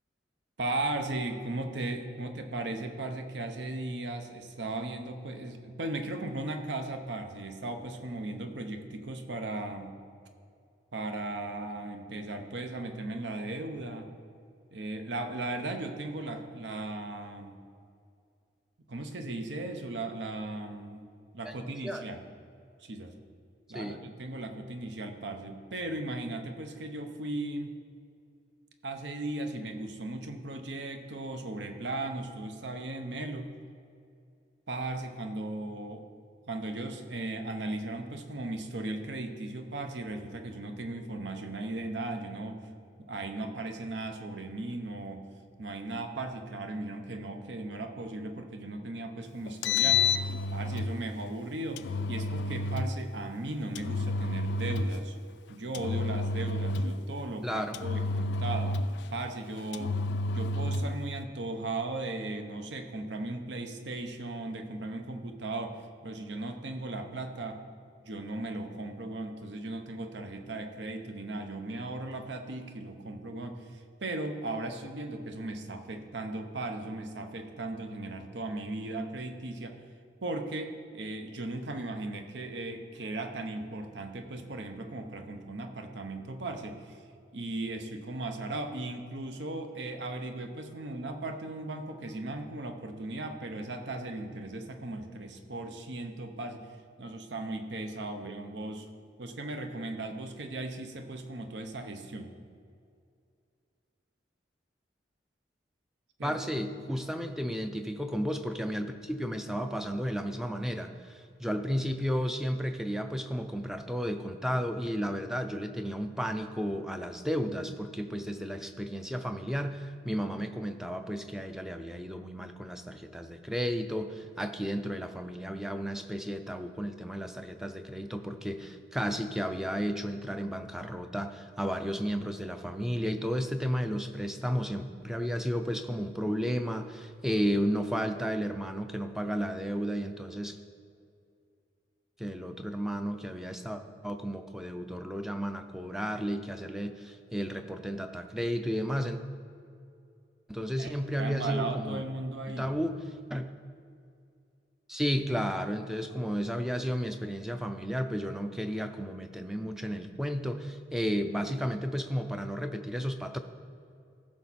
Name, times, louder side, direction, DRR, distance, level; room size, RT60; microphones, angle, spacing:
voice 1, 0.6-9.9 10.9-14.1 14.7-17.6 18.9-22.2 22.8-23.2 23.7-27.8 28.8-33.5 34.7-36.1 36.5-42.6 43.0-45.2 45.6-55.2 55.5-67.6 68.0-79.8 80.2-87.0 87.3-96.7 97.0-98.9 99.2-102.3 106.2-106.3 150.8-150.9 151.2-152.7, right 2 dB, 70° right, 6 dB, 0.9 m, -37 dB
Engine, 49.5-50.9 51.8-52.9 53.7-55.0 55.7-57.0 57.7-59.1 59.7-61.0, left 3 dB, 65° left, 0.3 m, -30 dB
voice 2, 57.4-57.8 106.2-140.6 142.2-149.2 150.5-152.0 152.5-153.0 153.3-153.5 154.9-163.4, equal, 5° right, 6 dB, 0.4 m, -33 dB
14.5 x 6.0 x 4.2 m, 2.4 s
head